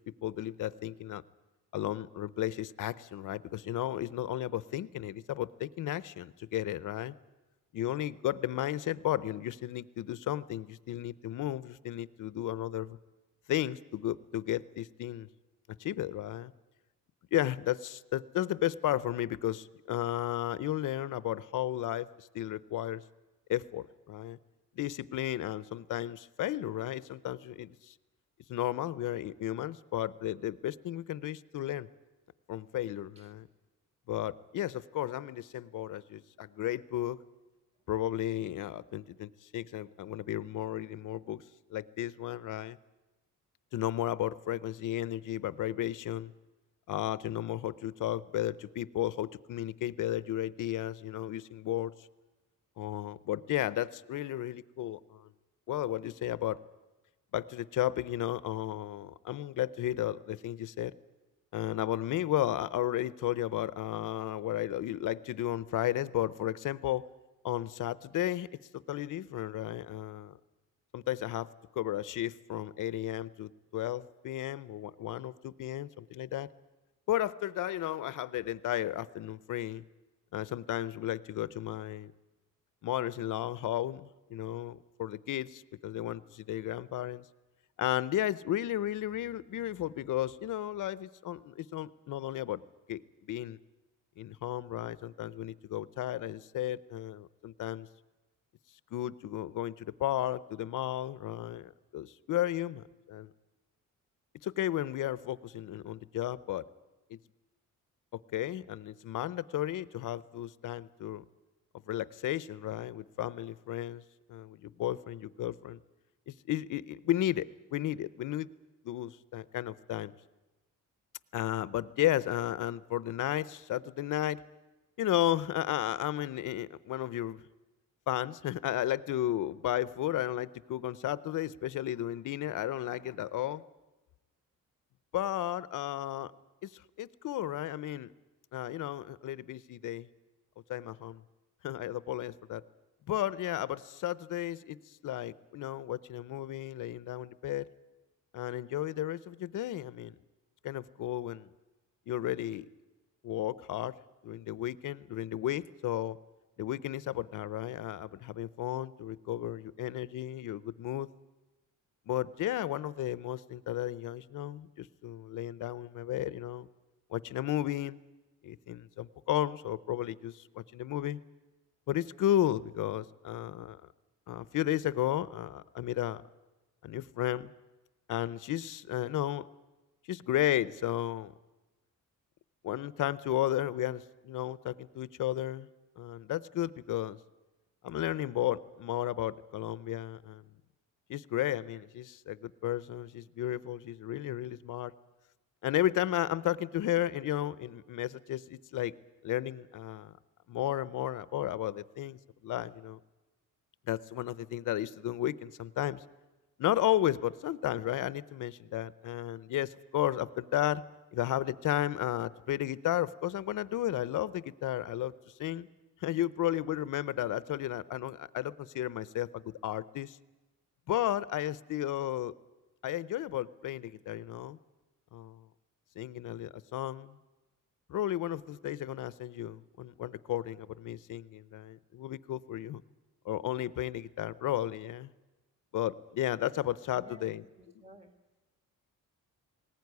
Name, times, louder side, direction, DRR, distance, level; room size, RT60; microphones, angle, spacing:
voice 1, 0.2-1.2 1.7-7.1 7.7-13.0 13.5-15.3 15.8-16.5 17.3-23.0 23.5-24.4 24.8-27.9 28.5-31.9 32.5-33.5 34.1-37.2 37.9-41.4 41.7-42.8 43.7-46.3 46.9-51.9 52.8-55.3 55.7-56.6 57.3-60.9 61.5-67.0 67.4-68.5 68.9-70.4 70.9-71.5 71.7-76.5 77.1-79.8 80.3-82.1 82.8-87.2 87.8-92.6 92.9-93.0 93.3-93.6 94.2-97.9 98.9-103.3 104.4-106.6 107.1-107.2 108.3-111.2 111.9-114.0 114.3-115.8 116.3-118.5 118.8-120.1 121.3-124.4 125.0-127.4 128.1-133.6 135.1-136.3 136.6-138.1 138.5-140.1 140.7-141.2 141.6-142.6 143.1-144.8 145.0-147.7 148.3-150.1 150.6-151.5 152.1-152.7 153.2-153.9 154.2-156.2 156.6-161.1 162.1-166.7 167.1-168.0 168.4-171.2 171.9-173.8 174.3-176.2 176.8-177.5 178.1-179.4 180.1-181.3 182.6-185.7 186.0-187.2 187.8-190.4 191.1-194.9 195.6-198.9 199.2-200.1 200.5-203.0 203.9-206.0 206.6-210.8 211.1-215.1 215.4-215.7 216.0-220.2 220.9-222.3 222.8-224.6 225.1-225.4 226.0-227.2 227.9-232.8 233.2-235.1 235.7-237.4, left 13 dB, 65° left, 18 dB, 0.7 m, -33 dB
voice 2, 236.8-238.2, equal, 20° right, 5 dB, 1.7 m, -55 dB
20.0 x 19.0 x 9.5 m, 1.1 s
wide cardioid pair, 165°, 33 cm